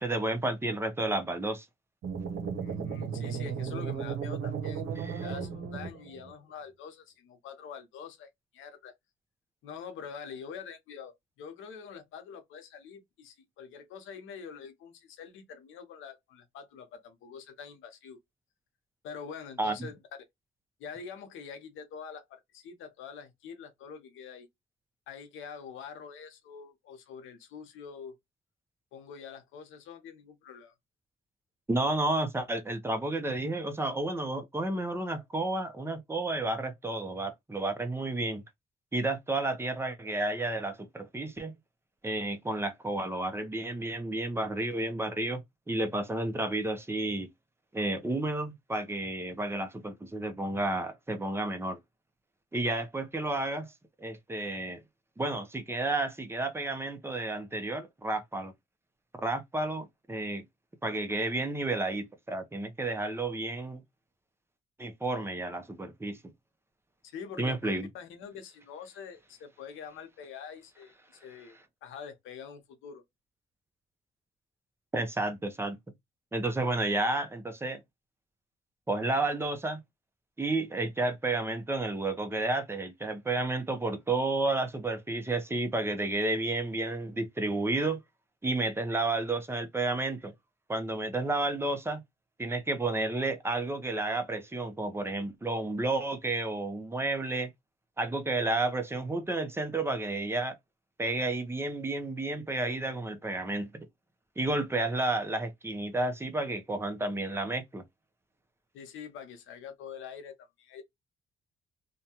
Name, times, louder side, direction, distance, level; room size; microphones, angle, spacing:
voice 1, 0.0-1.7 5.0-5.3 19.6-19.8 31.7-38.4 38.9-41.5 42.0-45.4 45.7-47.3 47.7-51.8 52.5-53.7 54.0-54.8 55.2-58.5 59.2-60.4 60.8-63.8 64.8-66.2 67.4-67.9 74.9-75.8 76.3-77.8 78.9-79.8 80.4-88.0 88.4-90.3 90.7-92.0 92.4-97.5 98.0-100.6 101.0-103.9 104.4-107.8, right 2 dB, 10° right, 0.6 m, -31 dB
sound 1, 2.0-6.3, right 6 dB, 80° right, 0.8 m, -35 dB
voice 2, 2.6-4.8 5.2-8.3 8.5-8.9 9.6-18.2 19.0-20.0 20.8-24.5 25.1-28.2 28.9-30.7 63.6-63.8 67.0-70.9 71.2-73.0 108.7-110.8, left 6 dB, 85° left, 0.8 m, -45 dB
2.6 x 2.2 x 2.9 m
cardioid pair, 90°, 20 cm